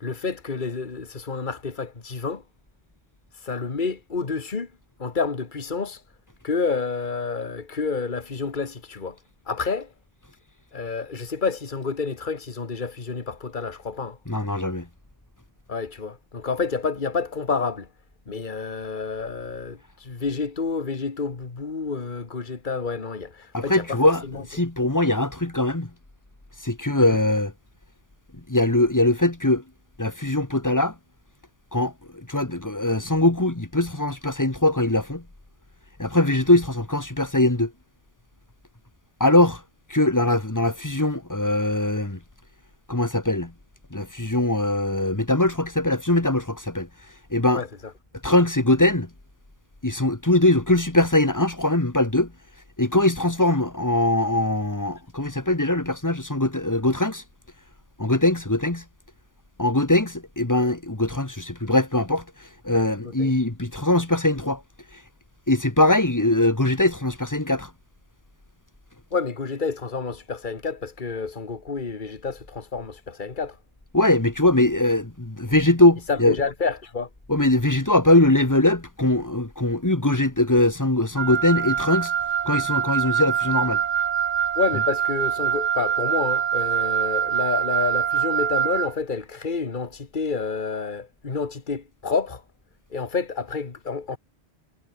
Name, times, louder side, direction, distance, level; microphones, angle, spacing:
voice 1, 0.0-2.4 3.4-4.7 5.0-6.0 6.4-9.2 9.5-9.9 10.7-14.2 15.7-17.9 18.3-24.0 24.3-24.4 27.0-27.2 47.5-47.7 63.0-63.3 69.1-73.6 76.1-77.1 84.6-92.4 92.9-94.2, left 4 dB, 50° left, 1.9 m, -29 dB
voice 2, 14.3-14.9 23.5-24.2 24.5-25.9 26.6-27.5 28.5-29.6 30.0-30.9 31.7-35.2 36.0-37.7 39.2-39.6 39.9-42.2 42.9-43.5 43.9-46.9 47.3-47.6 48.2-49.1 49.8-52.3 52.8-57.2 58.0-58.8 59.6-62.2 62.6-64.6 65.5-67.7 73.9-76.4 77.3-82.1 82.4-83.8, left 1 dB, 20° left, 1.6 m, -21 dB
Wind instrument woodwind instrument, 81.2-88.9, right 9 dB, 50° right, 0.6 m, -24 dB
omnidirectional pair, 1.0 m